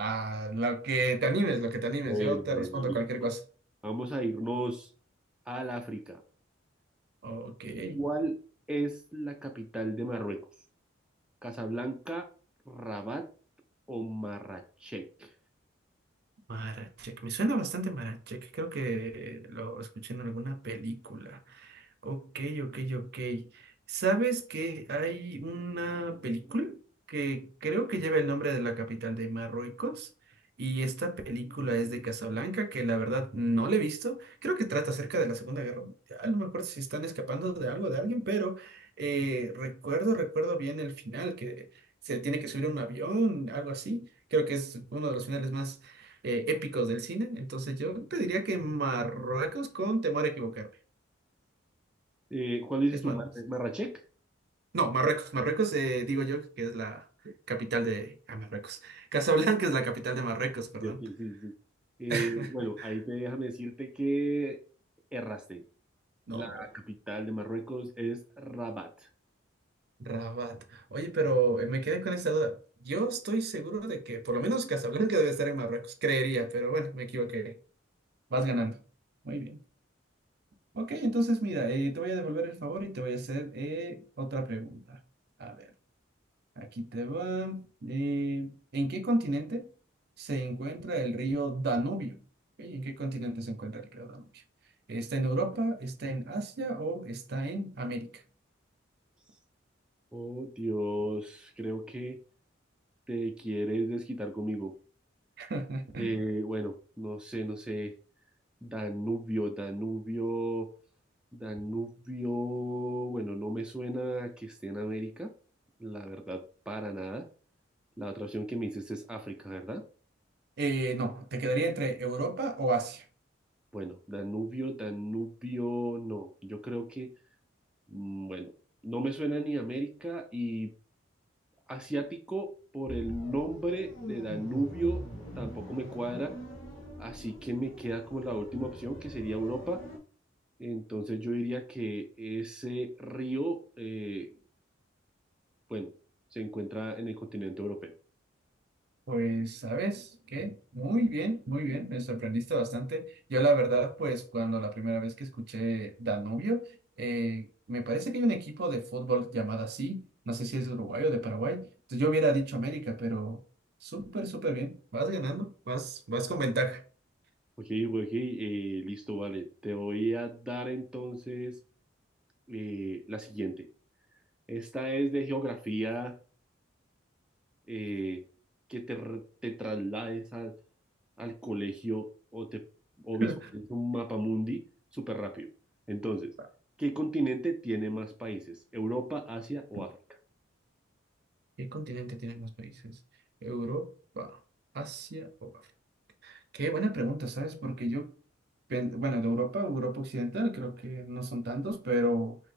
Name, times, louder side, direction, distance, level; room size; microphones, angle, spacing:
voice 1, 0.0-3.4 7.2-8.0 16.5-26.8 27.1-30.1 30.6-41.6 42.0-50.7 53.0-53.2 54.7-61.0 62.1-62.5 62.8-62.9 66.3-66.6 70.1-72.6 72.8-77.5 78.3-78.8 79.2-79.6 80.7-85.0 85.4-85.7 86.6-89.7 90.2-92.2 92.6-94.2 94.9-98.1 105.4-106.2 120.6-123.0 149.1-156.7 157.0-163.4 163.8-166.8 183.2-183.4 189.7-189.8 191.6-193.0 193.4-193.9 194.1-194.4 194.7-195.5 196.2-198.1 198.7-202.4, right 2 dB, 55° right, 0.5 m, -31 dB
voice 2, 2.1-3.0 3.8-4.9 5.5-6.2 7.9-8.4 8.7-10.4 11.4-12.3 12.7-13.3 13.9-15.3 52.3-53.9 60.8-61.5 62.0-64.6 65.1-65.6 66.3-69.1 100.1-102.2 103.1-104.7 106.0-107.9 108.6-110.7 111.3-115.3 115.8-117.3 118.0-119.8 123.7-127.1 127.9-128.5 128.8-130.7 131.7-135.0 135.4-136.4 137.0-139.8 140.6-144.3 145.7-145.9 146.3-147.9 167.6-171.6 172.5-173.7 174.5-176.2 177.7-178.2 178.7-180.5 181.2-182.6 183.0-184.6 184.9-185.5 185.9-186.3 186.8-189.9, right 1 dB, 5° right, 0.3 m, -34 dB
sound 1, 132.9-140.0, equal, 75° left, 1.2 m, -43 dB
3.9 x 2.6 x 3.3 m
head